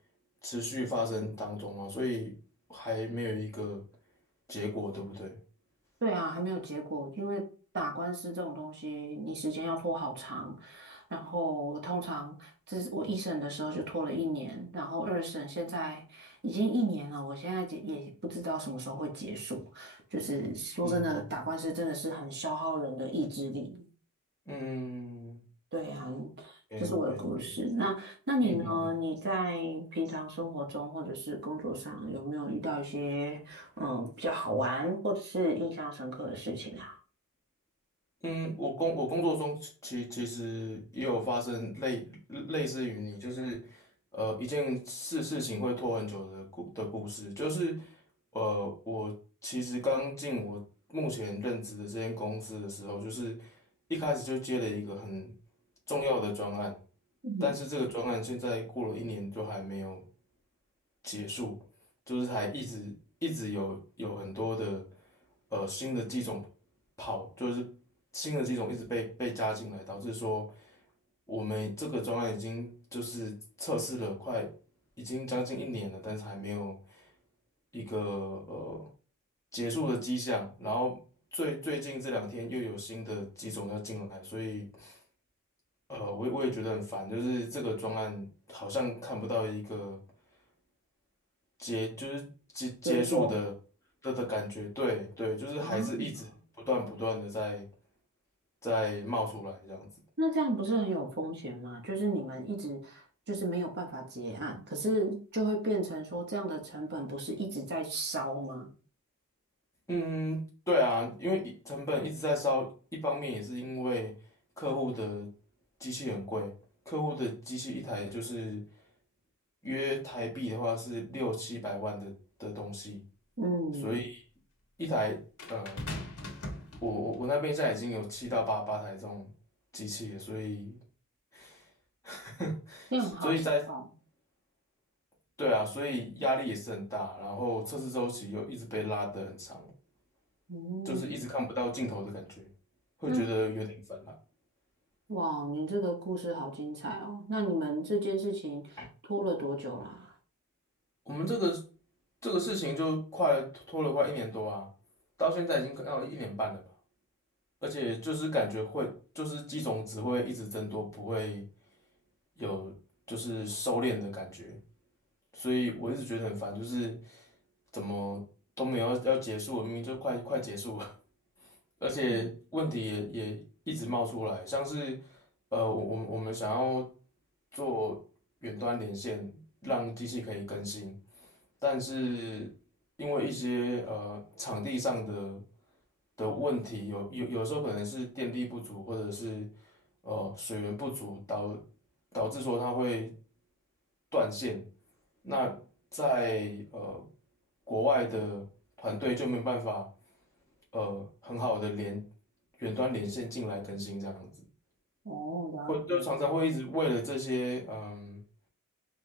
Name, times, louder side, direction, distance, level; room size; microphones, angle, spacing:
voice 1, 0.4-2.3 2.7-3.8 4.5-5.4 20.8-21.2 24.5-25.4 26.7-27.3 28.4-28.7 38.2-43.8 44.1-47.9 48.3-49.2 49.4-50.6 50.9-53.5 53.9-55.3 55.9-56.8 57.4-60.0 61.0-61.6 62.1-62.9 63.2-64.8 65.5-66.5 67.0-67.7 68.1-70.6 71.3-74.5 75.0-77.0 77.7-78.9 79.5-81.0 81.3-85.0 85.9-90.0 91.6-92.3 92.5-93.5 94.0-96.3 96.6-97.7 98.6-99.9 109.9-110.4 110.7-114.1 114.6-115.3 115.8-116.5 116.8-118.6 119.6-122.1 122.4-123.0 123.8-124.2 124.8-125.2 125.5-125.8 126.8-129.3 129.7-130.8 131.3-131.6 132.0-132.9 133.2-133.6 135.4-139.7 140.8-142.5 143.0-144.1 148.8-148.9 151.1-151.6 152.2-154.7 155.2-156.6 157.6-161.4 162.4-162.7 163.1-164.6 165.3-167.3 167.7-168.2 168.6-170.9 171.8-175.2 175.5-176.9 177.5-178.0 178.4-179.3 179.6-180.9 181.6-182.5 183.0-185.4 186.2-189.5 190.0-191.6 192.1-193.1 194.1-194.6 195.2-195.6 195.9-197.1 197.7-198.4 198.8-199.9 200.7-202.1 202.6-204.3 205.7-208.2, left 1 dB, 15° left, 1.4 m, -33 dB
voice 2, 6.0-7.4 7.7-23.9 25.7-36.9 57.2-57.5 92.8-93.5 95.6-96.2 100.2-108.7 123.4-124.0 132.9-133.3 133.7-133.8 140.5-141.2 143.1-143.3 145.1-150.1 172.1-172.3 205.0-206.0, right 1 dB, 50° right, 1.1 m, -34 dB
sound 1, 122.5-122.6 125.4-127.3 128.2-128.4, left 1 dB, 80° left, 1.2 m, -41 dB
4.5 x 2.9 x 3.3 m
head